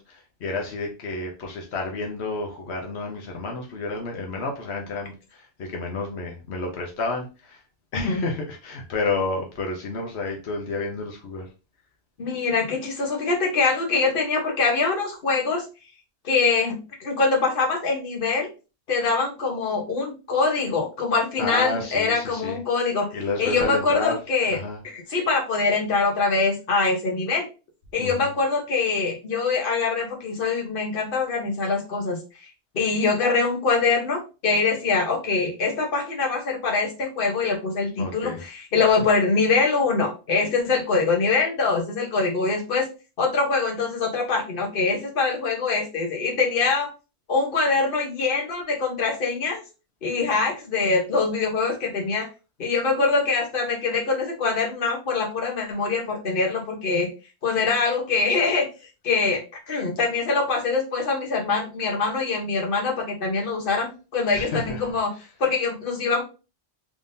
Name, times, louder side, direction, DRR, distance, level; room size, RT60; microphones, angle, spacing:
voice 1, 0.0-7.6 7.9-11.5 21.4-22.6 23.1-24.2 24.5-24.8 28.0-28.3 38.0-38.4 38.9-39.0 64.3-64.8, left 3 dB, 85° left, 1 dB, 1.1 m, -30 dB
voice 2, 7.9-8.2 12.2-15.6 16.2-18.5 18.9-23.1 23.4-24.6 24.8-27.5 27.9-32.2 32.7-42.9 43.2-46.9 47.3-49.6 50.0-52.3 52.6-57.1 57.4-58.7 59.0-59.4 59.7-65.1 65.4-66.2, left 4 dB, 55° left, 1 dB, 1.2 m, -24 dB
3.6 x 3.6 x 2.6 m, 0.31 s
omnidirectional pair, 1.1 m